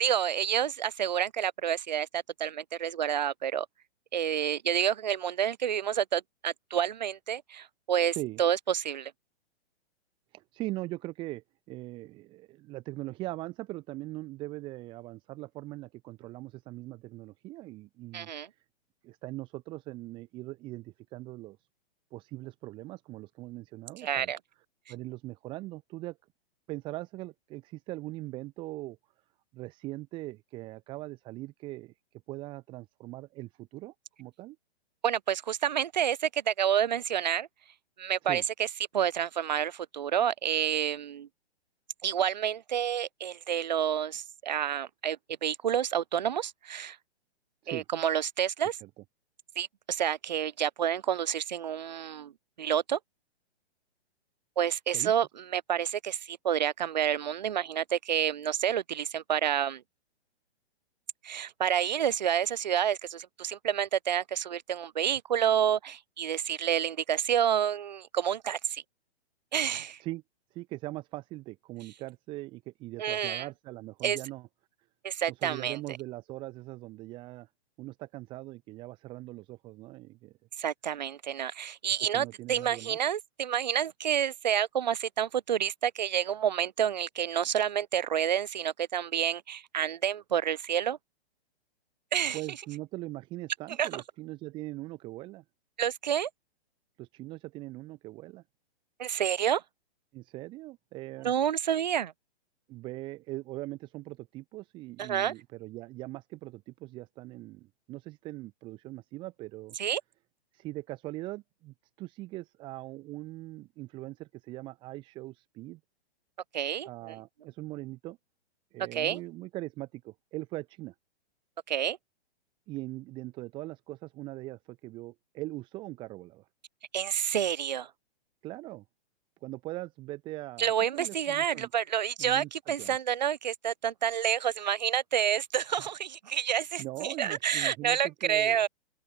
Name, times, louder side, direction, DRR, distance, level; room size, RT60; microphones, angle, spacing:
voice 1, 0.0-3.7 4.1-9.1 18.1-18.5 24.0-24.4 35.0-37.5 38.0-38.4 38.9-41.3 42.0-47.0 47.7-48.8 49.6-52.3 52.6-53.0 54.6-55.3 55.5-59.8 61.2-68.8 69.5-70.0 73.0-73.5 74.0-74.2 75.0-75.8 80.6-91.0 92.1-92.4 93.8-94.0 95.8-96.3 99.0-99.6 101.2-102.1 105.0-105.3 109.8-110.0 116.5-117.1 118.9-119.2 121.7-122.0 126.9-127.9 130.6-138.7, right 9 dB, 40° right, 0.6 m, -29 dB
voice 2, 10.3-18.3 19.0-21.7 22.1-24.3 24.9-26.2 26.7-29.0 29.5-34.6 38.2-38.4 47.6-47.8 48.8-48.9 54.9-55.1 70.0-70.2 70.5-74.5 75.3-77.5 77.8-80.3 82.1-83.0 92.3-95.4 97.0-98.4 100.1-101.3 102.7-109.8 110.5-115.8 116.9-118.2 118.7-120.9 122.7-126.4 128.4-128.8 129.4-131.7 132.2-133.0 135.8-135.9 136.8-138.6, right 18 dB, 15° right, 2.6 m, -41 dB
open air
hypercardioid pair, 175°, 33 cm